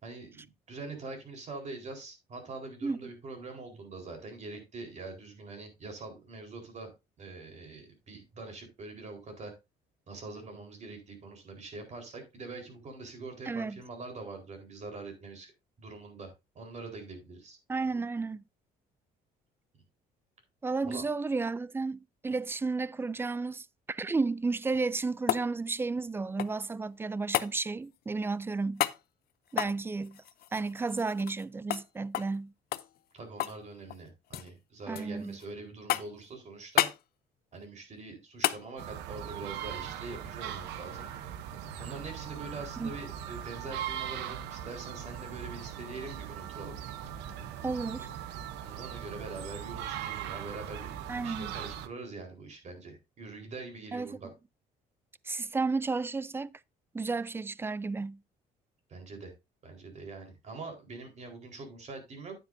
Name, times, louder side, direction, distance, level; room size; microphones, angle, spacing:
voice 1, 0.0-6.9 7.2-9.5 10.1-15.5 15.8-17.6 20.8-21.1 33.1-36.9 37.5-41.1 41.8-46.8 48.6-50.9 51.2-54.3 58.9-59.3 59.6-62.3, right 3 dB, 45° right, 4.1 m, -44 dB
voice 2, 13.5-13.8 17.7-18.4 20.6-28.8 29.5-30.2 30.5-32.5 34.9-35.4 42.8-42.9 47.6-48.1 51.1-51.5 53.9-54.1 55.3-56.5 56.9-58.2, right 3 dB, 15° right, 0.4 m, -32 dB
sound 1, 24.7-26.7 27.3-27.5 28.8-29.0 29.5-31.5 31.7-31.9 32.1-32.4 32.7-33.6 33.9-34.5 35.0-35.5 35.9-36.3 36.8-37.0 38.4-38.6 41.0-41.1, left 13 dB, 65° left, 0.6 m, -32 dB
sound 2, 38.8-51.9, right 10 dB, 90° right, 1.0 m, -40 dB
10.0 x 9.3 x 2.6 m
cardioid pair, 110°, 17 cm